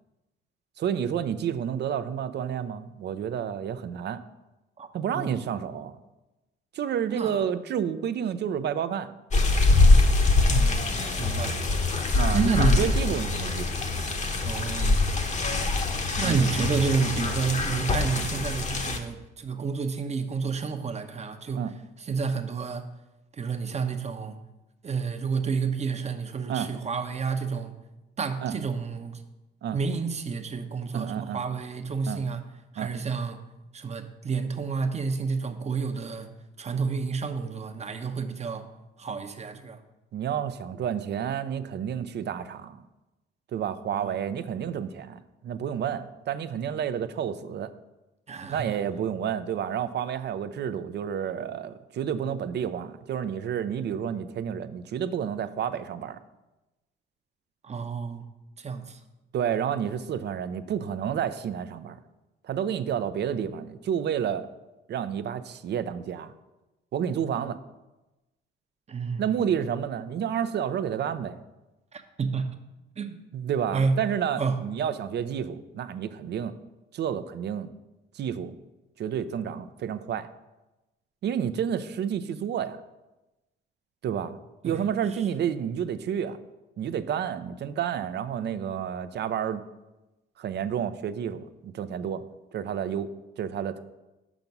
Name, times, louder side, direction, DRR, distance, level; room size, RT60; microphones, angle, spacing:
voice 1, 0.8-4.2 4.9-6.0 6.7-9.1 12.1-13.7 16.2-16.4 21.6-21.8 26.5-26.7 28.4-28.5 29.6-29.8 30.9-31.4 32.0-32.2 32.8-32.9 40.1-42.8 43.5-47.7 48.5-56.2 59.3-62.0 62.4-64.5 64.9-66.3 66.9-67.6 69.2-71.4 73.3-76.6 76.9-77.7 78.1-78.5 79.0-80.3 81.2-82.8 84.0-84.4 84.6-86.4 86.8-89.6 90.4-92.2 92.5-93.1 93.4-93.8, right 8 dB, 60° right, 13 dB, 0.5 m, -30 dB
voice 2, 7.0-7.4 10.5-11.6 12.3-13.0 14.3-15.0 16.2-21.7 22.0-22.9 23.3-24.4 24.8-27.7 28.2-29.2 29.7-32.4 32.7-33.4 33.7-36.3 36.6-38.7 39.0-39.8 43.9-44.2 48.3-48.8 57.6-58.2 58.6-59.0 68.9-69.4 71.9-72.5 73.0-73.2 73.7-74.0 74.4-74.6 84.6-84.9, right 5 dB, 35° right, 7 dB, 0.8 m, -30 dB
sound 1, 9.3-19.0, left 3 dB, 35° left, 0.9 m, -23 dB
6.0 x 5.8 x 5.3 m, 1.0 s
cardioid pair, 90°, 20 cm